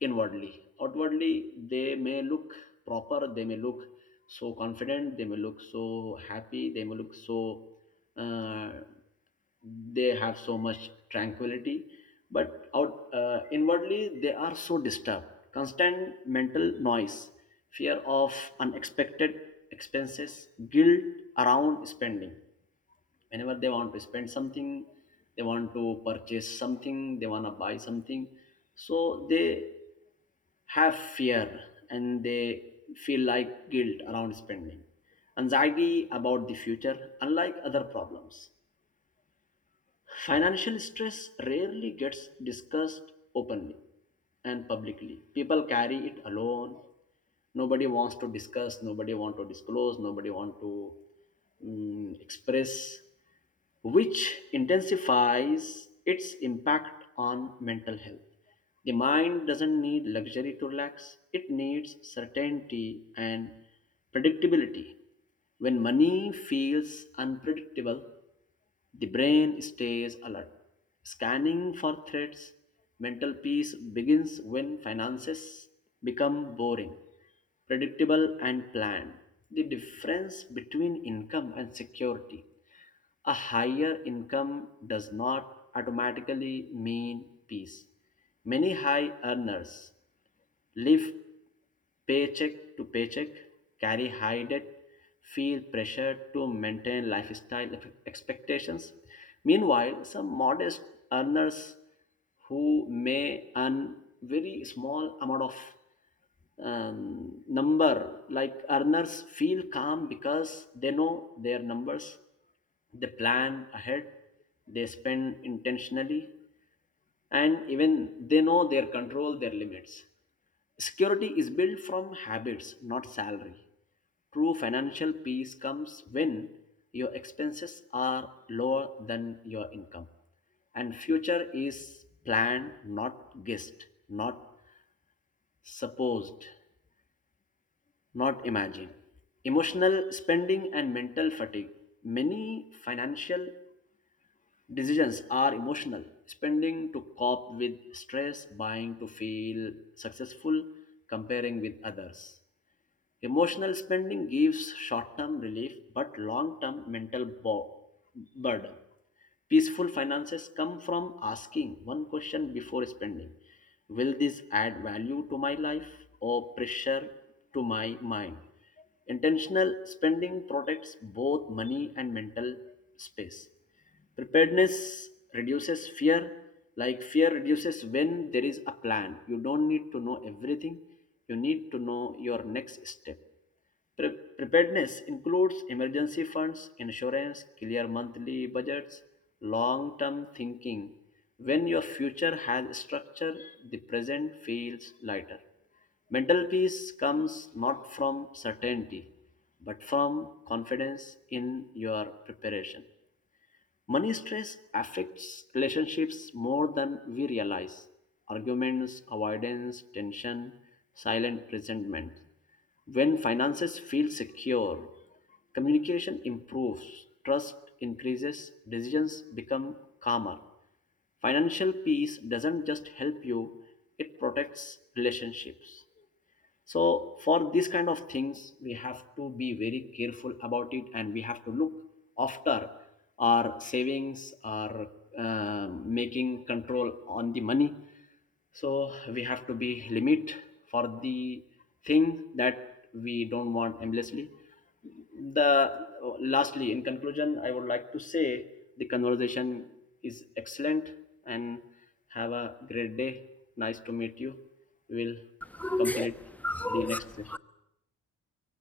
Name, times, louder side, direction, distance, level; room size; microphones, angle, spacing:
voice 1, 0.0-3.9 4.3-7.6 8.2-8.8 9.6-11.9 12.3-15.2 15.5-17.3 17.7-19.4 19.8-21.1 21.4-22.3 23.3-24.9 25.4-28.3 28.8-29.7 30.7-34.8 35.4-38.5 40.1-43.0 43.3-43.8 44.4-46.8 47.5-50.9 51.6-53.0 53.8-56.9 57.2-58.2 58.8-63.5 64.1-64.9 65.6-68.0 68.9-70.5 71.0-72.5 73.0-75.6 76.0-77.0 77.7-79.1 79.5-82.4 82.7-82.9 83.2-85.5 85.7-87.8 88.4-89.9 90.8-91.1 92.1-93.4 93.8-94.7 95.2-100.8 101.1-101.7 102.5-105.7 106.6-112.2 112.9-114.1 114.7-116.3 117.3-120.0 120.8-123.5 124.3-126.5 126.9-130.0 130.7-132.0 132.2-133.7 134.1-134.4 135.7-136.5 138.1-138.9 139.4-141.7 142.0-143.5 144.7-146.1 146.4-150.7 151.1-152.3 153.2-157.7 158.1-158.7 159.5-163.3 163.9-167.1 167.5-168.4 169.1-172.6 173.0-173.5 174.2-176.3 176.8-180.8 181.3-183.2 184.0-189.0 189.4-190.9 191.4-195.4 196.1-199.0 199.6-202.8 203.9-207.8 208.3-210.5 211.0-212.1 212.9-214.9 215.5-217.5 217.8-220.4 221.2-223.5 224.0-225.8 226.7-231.7 232.2-232.7 233.2-237.8 238.5-241.4 241.8-242.6 242.9-244.3 244.8-248.4 248.8-249.7 250.0-250.9 251.2-251.6 252.1-253.2 253.6-254.4 254.9-255.2 255.8-256.1 256.6-257.4, left 4 dB, 25° left, 1.8 m, -30 dB
voice 2, 255.6-256.1 256.4-257.0 257.3-257.4, left 1 dB, 5° left, 1.3 m, -30 dB
25.5 x 23.5 x 8.2 m
cardioid pair, 90°, 30 cm